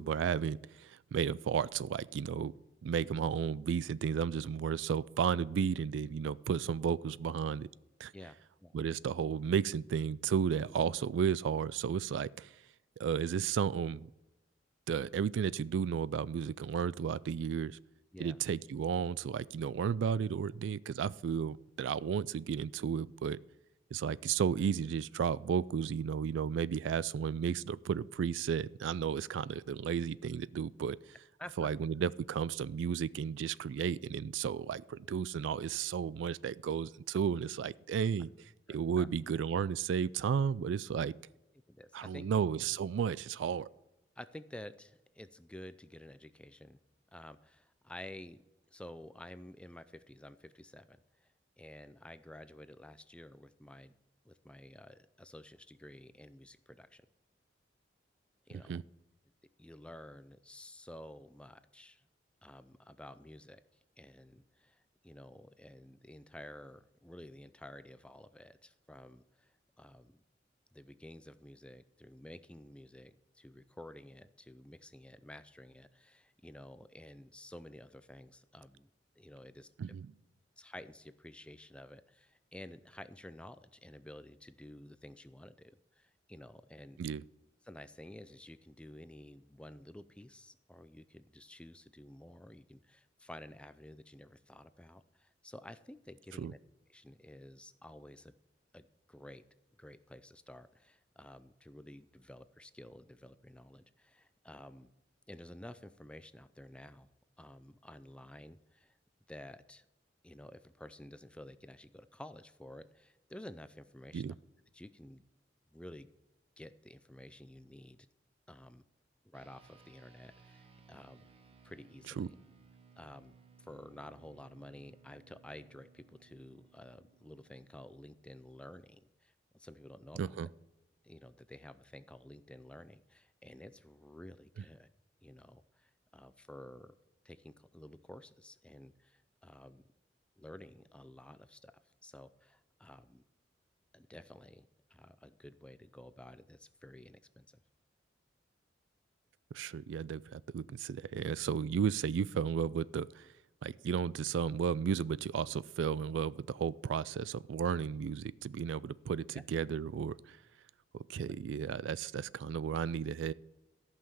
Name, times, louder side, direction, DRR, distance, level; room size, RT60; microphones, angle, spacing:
voice 1, 0.0-2.5 2.8-7.7 8.0-8.1 8.7-12.5 13.0-14.1 14.9-17.8 18.2-23.4 23.9-31.0 31.6-38.3 38.7-41.1 41.9-43.7 58.7-58.8 79.8-80.1 87.0-87.2 96.4-96.5 114.1-114.3 122.2-122.3 130.2-130.5 149.5-153.3 153.6-160.4 161.1-163.3, right 7 dB, 75° right, 20 dB, 0.3 m, -33 dB
voice 2, 38.7-39.1 41.7-42.3 44.2-46.8 47.1-48.4 48.7-53.9 54.2-57.1 58.5-58.8 59.6-62.0 62.4-63.6 64.0-70.2 70.7-78.9 79.2-79.7 80.6-87.1 87.6-96.6 96.9-98.3 98.7-99.4 99.8-104.9 105.3-107.1 107.4-109.0 109.3-109.9 110.2-114.3 114.7-115.2 115.7-116.1 116.6-118.0 118.5-118.8 119.2-121.3 121.6-122.4 123.0-130.4 131.0-134.9 135.2-136.9 137.2-139.8 140.4-141.7 142.0-143.2 143.9-147.6 159.3-159.4 161.1-161.3 162.4-162.5, left 1 dB, 5° left, 13 dB, 0.4 m, -52 dB
sound 1, 119.3-129.0, right 5 dB, 30° right, 0.8 m, -63 dB
14.0 x 5.7 x 6.7 m, 0.95 s
head